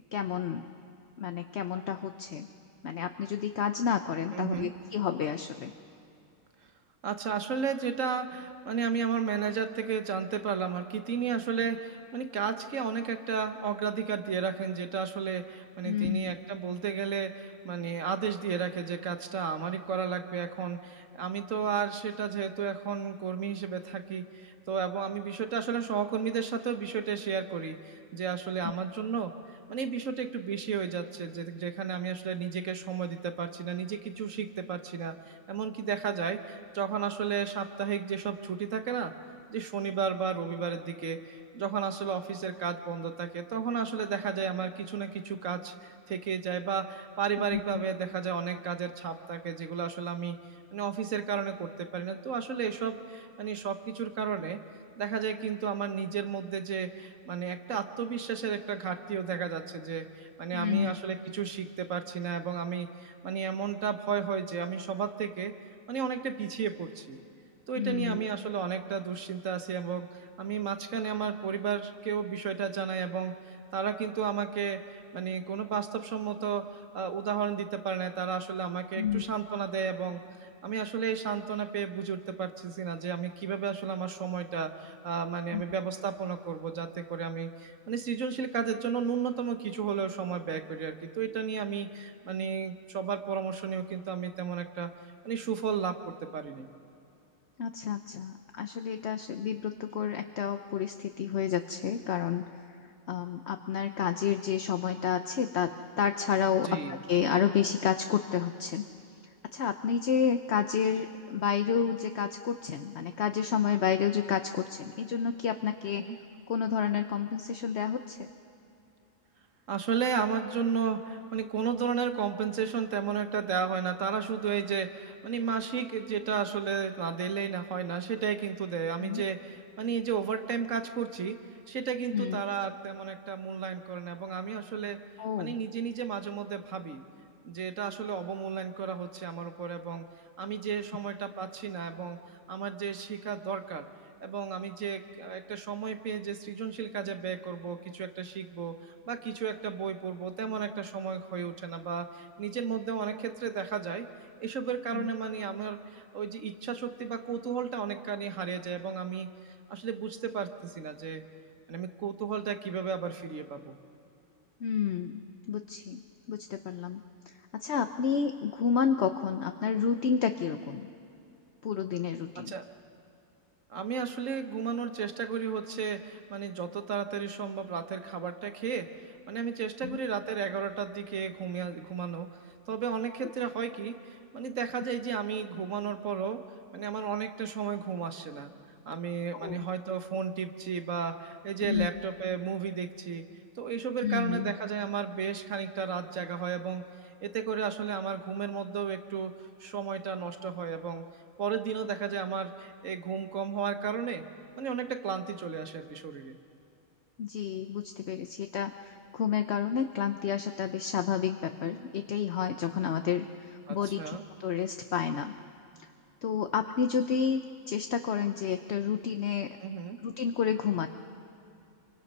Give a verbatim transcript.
কেমন মানে কেমনটা হচ্ছে? মানে আপনি যদি কাজ না করেন হু, তাহলে হু। কি হবে আসলে? আচ্ছা, আসলে যেটা মানে আমি আমার ম্যানেজার থেকে জানতে পারলাম আরকি। তিনি আসলে মানে কাজকে অনেক একটা অগ্রাধিকার দিয়ে রাখেন। যেটা আসলে মানে হুম, তিনি একটা বলতে গেলে মানে আদেশ দিয়ে রাখে যে কাজটা আমারই করা লাগবে এখন। আমি তো আর সেটা যেহেতু এখন কর্মী হিসেবে থাকি, তো এবং আমি বিষয়টা আসলে সহকর্মীদের সাথেও বিষয়টা শেয়ার করি। যে আসলে হুম, আমার জন্য মানে এই বিষয়টা একটু বেশি হয়ে যাচ্ছে। যে যেখানে আমি আসলে নিজেকে সময় দিতে পারছি না, নিজে কিছু শিখতে পারছি না। এমনকি দেখা যায় যখন আসলে সাপ্তাহিক যেসব ছুটি থাকে না? যে শনিবার বা রবিবারের দিকে যখন আসলে অফিসের কাজ বন্ধ থাকে, তখন আসলে দেখা যায় আমার কিছু না কিছু কাজ থেকে যায় বা হুম, পারিবারিকভাবে দেখা যায় অনেক কাজের চাপ থাকে যেগুলো আসলে আমি মানে অফিসের কারণে করতে পারি না। তো আসলে এসব মানে সবকিছুর কারণে দেখা যায় কিন্তু আমার নিজের মধ্যে যে মানে একটা আত্মবিশ্বাসের একটা ঘাটতিও দেখা যাচ্ছে যে মানে আমি হুম, আসলে কিছু শিখতে পারছি না এবং আমি মানে এমনটা ভয় হয় যে আমি সবার থেকে মানে অনেকটা পিছিয়ে পড়ছি। তো এটা নিয়ে হুম, আমি আসলে অনেকটা দুশ্চিন্তা আছি এবং আমি মাঝখানে আমার পরিবারকেও বিষয়টা জানাই এবং তারা কিন্তু আমাকে মানে কোনো বাস্তবসম্মত আ উদাহরণ দিতে পারে নাই। তারা আসলে আমাকে একটু হুম, সান্ত্বনা দেয় এবং আমি আসলে এই সান্ত্বনা পেয়ে বুঝে উঠতে পারতেছি না যে আমি কিভাবে আসলে আমার সময়টা আ মানে হুম, আমি ব্যবস্থাপনা করব যাতে করে আমি মানে সৃজনশীল কাজের জন্য ন্যূনতম কিছু হলেও সময় ব্যয় করি আরকি। তো এটা নিয়ে আমি মানে সবার পরামর্শ নিয়েও কিন্তু আমি তেমন একটা মানে সুফল লাভ করতে পারিনি। আচ্ছা, আচ্ছা। আসলে এটা আস বিব্রতকর একটা পরিস্থিতি হয়ে যাচ্ছে। কারণ আম আপনার কাজের যে সময়টা আছে তা তার ছাড়াও জি। আপনাকে আরো বেশি কাজ করতে হচ্ছে। আচ্ছা, আপনি যে কাজের বাইরেও যে কাজ করছেন, মানে কাজের সময়ের বাইরেও যে কাজ করছেন, এজন্য কি আপনাকে কোনো ধরনের কম্পেনসেশন দেয়া হচ্ছে? আসলে আমার জন্য মানে কোনো ধরনের কম্পেনসেশন তেমন একটা দেওয়া হয় না। তারা শুধু এই যে মানে মাসিক যেটা আসলে না দিলেই না হয় না সেটাই কিন্তু দেয়। আমি হুম, যে মানে এই যে ওভারটাইম কাজ করছি সেটা কিন্তু হুম। তারা তেমন একটা মূল্যায়ন করে না এবং আমি আসলে মানে ও! নিজে, নিজে মাঝেমধ্যে ভাবি যে এটা আসলে অবমূল্যায়ন করা হচ্ছে আমার উপর এবং আমি যে সময়টা পাচ্ছি না এবং আমার যে শিখার দরকার এবং আমি যে একটা সময় পেয়ে যে সৃজনশীল কাজে ব্যয় করব, কিছু একটা শিখব বা কিছু একটা বই পড়বো, তেমন একটা সময় হয়ে ওঠে না বা নিজের মধ্যেও অনেক ক্ষেত্রে দেখা যায় এসবের হুম, কারণে মানে আমার ওই যে ইচ্ছাশক্তি বা কৌতূহলটা অনেকখানি হারিয়ে যায় এবং আমি আসলে বুঝতে পারতেছি না যে মানে আমি কৌতূহলটা কিভাবে আবার ফিরিয়ে পাবো? হুম, বুঝছি, বুঝতে পারলাম। আচ্ছা, আপনি ঘুমান কখন? আপনার রুটিনটা কিরকম? পুরো দিনের রুটিন? আচ্ছা, আমি আসলে ঘুমানোর চেষ্টা করি হচ্ছে মানে যত তাড়াতাড়ি সম্ভব রাতের খাবারটা খেয়ে মানে আমি চেষ্টা হুম, করি রাতের এগারোটার দিকে ঘুমিয়ে ঘুমানো। তবে অনেক ক্ষেত্রে হয় কি মানে দেখা যায় যে আমি ঘুমানোর পরও মানে আমার অনেকটা সময় ঘুম আসছে না। আমি মানে ও! হয়তো ফোন টিপছি বা এই যে হুম, ল্যাপটপে মুভি দেখছি। তো এসবের কারণে হুম, দেখা যায় আমার বেশ খানিকটা রাত জাগা হয় এবং এতে করে আসলে আমার ঘুমের মধ্যেও একটু সময়টা নষ্ট হয় এবং পরের দিনও দেখা যায় আমার এই ঘুম কম হওয়ার কারণে মানে অনেকটা ক্লান্তি চলে আসে আরকি শরীরে। জি, বুঝতে পেরেছি। এটা ঘুমের কারণে ক্লান্তি আসাটা বেশ স্বাভাবিক ব্যাপার। এটাই হয় যখন আমাদের বডি আচ্ছা, ঠিকমতো রেস্ট পায় না। তো আপনি যদি চেষ্টা করেন যে একটা রুটিনে হু, হু, রুটিন করে ঘুমান।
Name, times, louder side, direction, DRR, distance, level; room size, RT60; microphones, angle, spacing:
voice 1, 0.1-0.6 1.2-2.5 2.8-5.7 15.8-16.3 47.4-47.6 60.5-60.9 67.8-68.2 79.0-79.2 85.5-85.6 97.6-102.4 103.1-105.7 106.0-108.8 109.5-116.0 116.5-118.3 129.0-129.2 132.1-132.4 135.2-135.6 154.9-155.1 164.6-165.2 165.5-166.0 166.3-170.9 171.6-172.5 179.8-180.0 189.3-189.6 191.6-191.9 194.0-194.5 207.2-215.3 216.2-219.6 220.0-220.9, left 8 dB, 55° left, 8 dB, 0.9 m, -30 dB
voice 2, 4.3-4.7 7.0-39.1 39.5-50.4 50.7-54.6 55.0-65.5 65.9-67.2 67.7-94.9 95.2-96.7 106.6-107.0 116.0-116.2 119.7-131.4 131.7-135.0 135.4-137.0 137.4-140.0 140.4-142.2 142.5-143.9 144.2-148.7 149.1-154.1 154.4-159.3 159.7-161.2 161.7-163.7 172.5-172.6 173.7-182.3 182.7-186.4 186.7-188.5 188.9-193.2 193.6-196.8 197.2-199.3 199.6-201.0 201.4-204.2 204.6-206.4 213.7-214.2 219.6-220.0, right 7 dB, 70° right, 8 dB, 1.5 m, -33 dB
28.5 x 24.5 x 5.5 m, 2.7 s
omnidirectional pair, 1.4 m